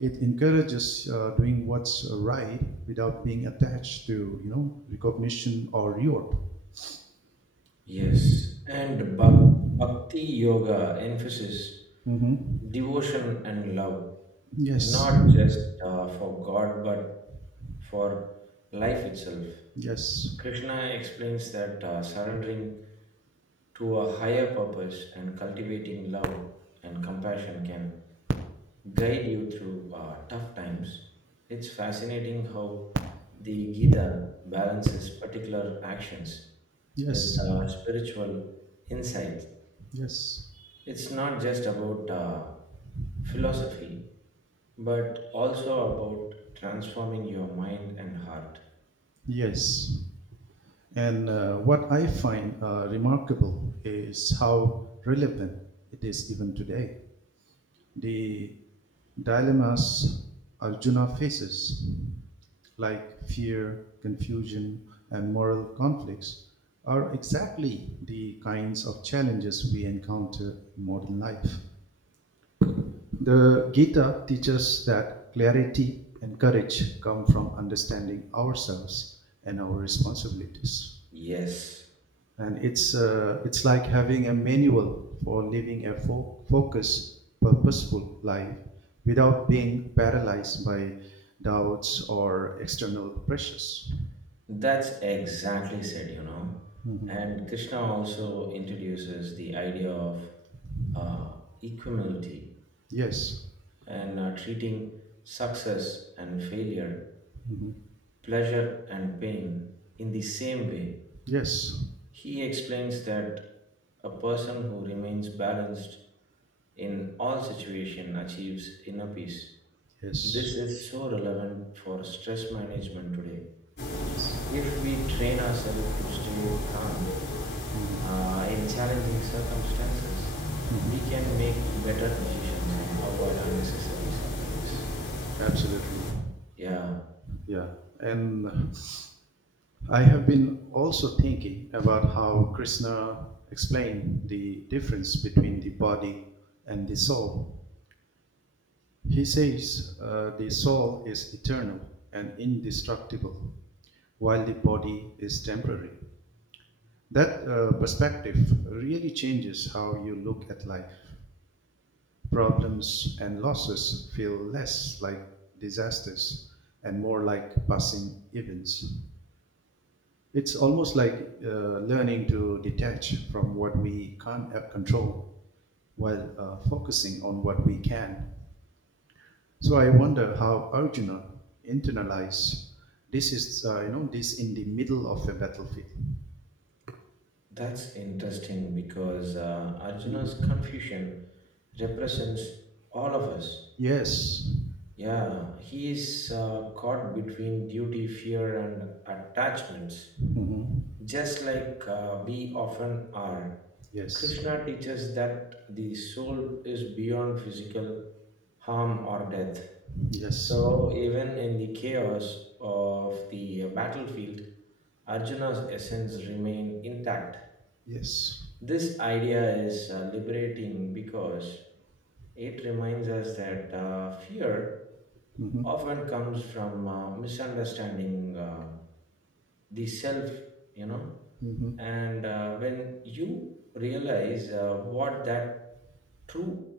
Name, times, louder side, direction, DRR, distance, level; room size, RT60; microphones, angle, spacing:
voice 1, 0.0-6.4 6.7-7.0 8.0-8.4 9.2-9.9 12.1-12.6 14.5-15.5 19.8-20.4 33.8-33.9 37.0-37.6 38.9-39.0 39.9-40.4 42.9-43.5 49.3-50.1 50.9-54.7 55.0-55.6 56.0-56.9 58.0-58.5 59.2-60.2 60.6-62.2 62.8-63.8 64.0-64.8 65.1-66.3 66.8-71.6 72.6-75.0 75.3-76.0 76.2-79.0 79.4-80.9 82.4-87.0 87.4-88.6 89.0-94.1 96.8-97.1 100.6-101.2 102.9-103.4 107.4-107.7 111.3-111.9 120.0-120.5 124.2-124.4 126.4-126.6 127.7-128.1 130.6-131.0 131.2-131.3 134.1-134.2 135.4-136.4 137.3-137.7 138.0-139.1 139.8-146.2 146.7-147.5 149.0-151.8 152.1-153.5 154.2-155.9 157.1-161.2 162.3-165.2 165.6-166.4 166.8-167.4 167.7-169.0 170.3-175.2 176.0-178.3 179.2-179.3 179.6-181.2 181.6-182.6 183.1-186.2 190.1-190.6 193.8-194.7 200.2-200.8 203.9-204.4 209.9-210.9 217.9-218.4 225.4-225.7 231.4-231.7, right 3 dB, 70° right, 6 dB, 0.7 m, -26 dB
voice 2, 7.9-9.4 9.7-11.7 12.6-14.0 14.8-15.5 15.8-17.1 17.8-18.2 18.7-19.6 20.4-22.8 23.7-26.4 26.8-27.9 28.8-31.0 31.5-32.8 33.4-34.2 34.4-36.4 37.1-38.4 38.9-39.4 40.8-42.5 43.2-44.0 44.8-46.3 46.5-48.4 81.1-81.8 94.5-96.7 97.0-100.3 100.9-101.3 101.6-102.5 103.9-104.9 105.3-107.0 108.2-109.6 110.0-110.9 112.1-113.4 114.0-115.9 116.8-119.5 120.2-123.4 124.5-127.1 128.0-130.3 130.9-134.8 136.6-137.0 187.5-191.2 191.7-192.5 192.9-193.6 195.0-200.1 201.0-203.5 204.1-205.4 205.7-208.0 208.6-209.7 210.5-214.4 215.1-217.4 218.6-221.6 222.4-224.7 225.6-228.7 229.7-230.4 230.8-231.1 231.8-233.5 233.7-235.5 236.3-236.6, right 1 dB, 40° right, -1 dB, 3.1 m, -32 dB
sound 1, 123.8-136.1, left 1 dB, 55° left, 4.2 m, -32 dB
19.5 x 13.5 x 3.0 m, 0.80 s
head